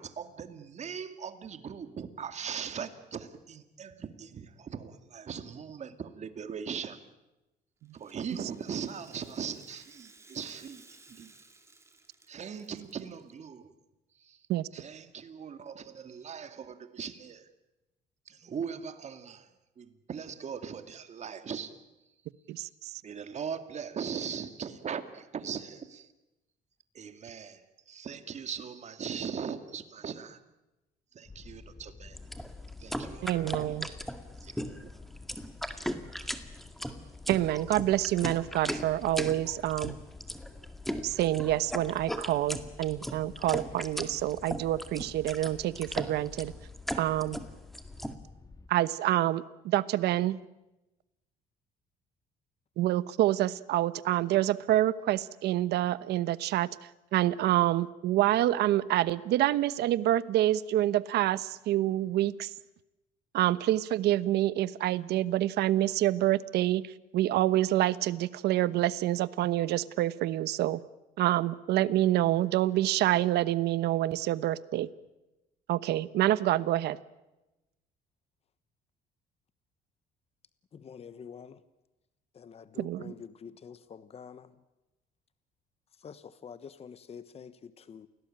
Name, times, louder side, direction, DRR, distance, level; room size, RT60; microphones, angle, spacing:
voice 1, 0.0-7.1 7.9-11.3 12.3-13.7 14.2-14.4 14.7-17.5 18.3-19.5 19.8-21.8 23.0-26.1 26.9-30.3 31.1-32.2 32.8-33.6 34.4-34.5 34.8-34.9, right 7 dB, 40° right, 9 dB, 2.4 m, -40 dB
Rattle (instrument), 7.8-13.3, right 3 dB, 15° right, 3.2 m, -59 dB
voice 2, 22.5-23.0 33.2-33.9 37.3-40.0 41.0-46.5 47.0-47.4 48.7-50.4 52.8-62.5 63.3-70.8 71.2-74.9 75.7-77.0 82.8-83.1, right 14 dB, 75° right, 17 dB, 1.1 m, -27 dB
sound 1, 31.2-48.7, left 3 dB, 20° left, 1.7 m, -50 dB
sound 2, 32.2-48.1, equal, ahead, 2.1 m, -37 dB
voice 3, 80.7-81.6 82.3-84.6 85.9-88.1, left 7 dB, 35° left, 14 dB, 1.2 m, -47 dB
28.5 x 18.5 x 8.9 m, 1.0 s
cardioid pair, 110°, 17 cm